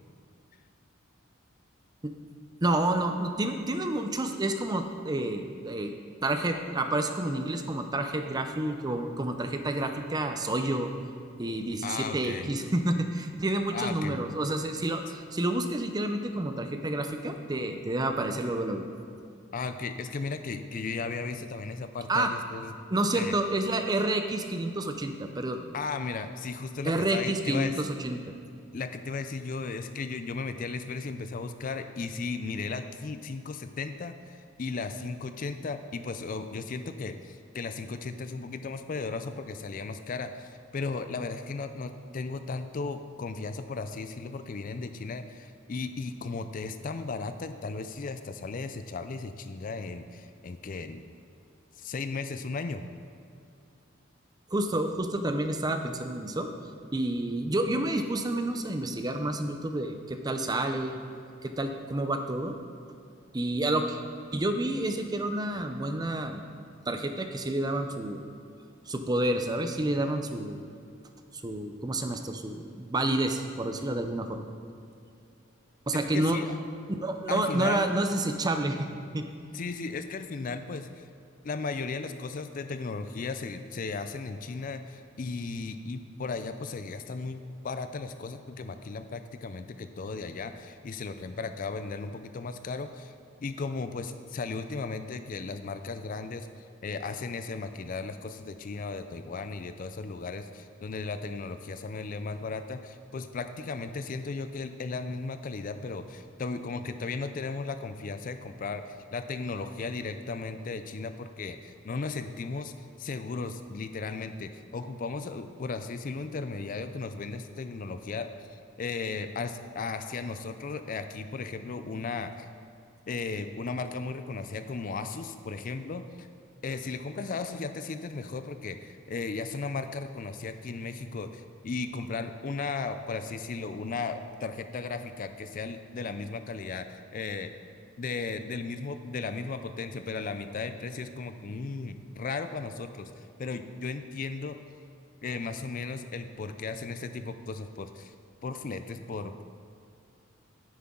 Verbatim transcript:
No, no, tiene, tiene muchos, es como eh, eh, target, aparece como en inglés como target graphic o como tarjeta gráfica Soyo y Ah, ok. diecisiete equis. Tiene muchos Ah, ok. números. O sea, si, si lo, si lo buscas literalmente como tarjeta gráfica, te, te debe aparecer luego, luego. Ah, ok. Es que mira que, que yo ya había visto también esa parte después Ah, no es cierto, de... es la R X quinientos ochenta, perdón. Ah, mira, sí, justo lo que estaba, R X te iba a quinientos decir, ochenta. la que te iba a decir yo es que yo, yo me metí al Express y empecé a buscar y sí, miré la qui- quinientos setenta y la quinientos ochenta y pues oh, yo siento que, que la quinientos ochenta es un poquito más poderosa porque salía más cara, pero la verdad es que no, no tengo tanto confianza por así decirlo porque vienen de China y, y como te es tan barata, tal vez si hasta sale desechable y se chinga en, en que en seis meses, un año. Justo, justo también estaba pensando en eso. Y yo, yo me dispuse al menos a investigar más en YouTube de qué tal sale, qué tal, cómo va todo. Y a lo que yo vi es que era una buena tarjeta que sí le daban su, su poder, ¿sabes? Sí le daban su, su, ¿cómo se llama esto? Su validez, por decirlo de alguna forma. O sea Es que que no, sí, no, al no, no, era- no es final... desechable. Sí, sí, es que al final, pues, la mayoría de las cosas de tecnología se, se hacen en China y, y por allá, pues, se gastan muy baratas las cosas porque maquilan prácticamente que todo de allá y se lo traen para acá a venderlo un poquito más caro. Y como, pues, salió últimamente que las marcas grandes eh, hacen ese maquilar las cosas de China o de Taiwán y de todos esos lugares donde la tecnología sale más barata, pues prácticamente siento yo que es la misma calidad, pero to- como que todavía no tenemos la confianza de comprar la tecnología directamente de China porque no nos sentimos seguros, literalmente. Ocupamos, por así decirlo, un intermediario que nos vende esta tecnología eh, as- hacia nosotros. Eh, Aquí, por ejemplo, una, eh, una marca muy reconocida como Asus, por ejemplo. Eh, si le compras a Asus ya te sientes mejor porque eh, ya es una marca reconocida aquí en México y comprar una, por así decirlo, una tarjeta gráfica que sea de la misma calidad, eh, de, del mismo, de la misma potencia, pero a la mitad del precio es como que mm, raro para nosotros. Pero yo entiendo eh, más o menos el por qué hacen este tipo de cosas, por, por fletes, por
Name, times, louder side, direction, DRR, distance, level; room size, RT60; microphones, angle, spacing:
voice 1, 2.6-5.9 6.2-10.9 11.4-18.8 22.1-22.3 22.9-25.6 26.8-28.3 54.5-56.5 56.9-61.0 61.4-62.6 63.3-64.0 64.3-66.4 66.9-68.2 68.9-70.6 71.4-74.5 75.9-76.4 77.0-78.9 79.1-79.3, right 1 dB, 20° right, 6 dB, 0.6 m, -29 dB
voice 2, 11.8-12.5 13.7-14.2 19.5-22.7 23.1-23.4 25.7-27.8 28.7-51.0 51.8-52.8 75.9-76.5 77.3-77.9 79.5-81.1 81.4-93.1 93.4-96.5 96.8-112.7 113.0-122.5 123.1-126.3 126.6-137.5 138.0-144.6 145.2-148.1 148.4-149.4, left 4 dB, 45° left, 10 dB, 0.4 m, -36 dB
9.7 x 9.5 x 3.8 m, 2.5 s
head